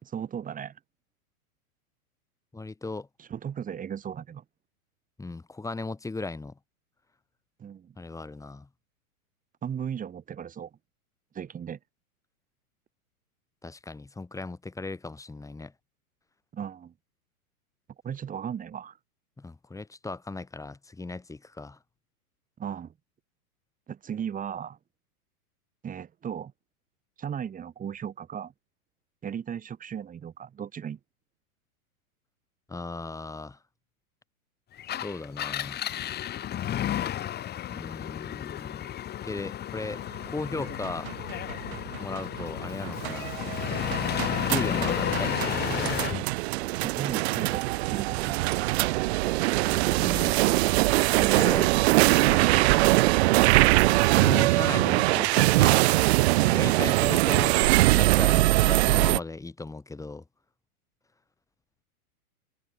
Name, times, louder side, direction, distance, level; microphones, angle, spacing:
voice 1, 0.0-0.8 3.2-4.4 7.6-7.9 9.6-10.7 11.3-11.8 16.5-16.9 18.0-19.0 22.6-22.9 23.9-24.8 25.8-26.5 27.2-28.5 29.2-31.0 46.8-48.4, right 8 dB, 20° right, 2.4 m, -36 dB
voice 2, 2.5-3.1 5.2-6.6 8.0-8.7 13.6-15.7 19.4-21.8 32.7-33.6 34.9-35.8 37.7-38.9 39.2-41.1 42.0-43.4 44.4-46.0 49.7-50.4 51.1-51.7 52.1-52.4 54.1-55.9 56.4-60.2, left 3 dB, 5° left, 3.0 m, -37 dB
Engine, 34.8-46.2, left 11 dB, 20° left, 1.6 m, -32 dB
Train Crash Simulation, 40.6-59.2, right 20 dB, 45° right, 0.6 m, -22 dB
hypercardioid pair, 125°, 44 cm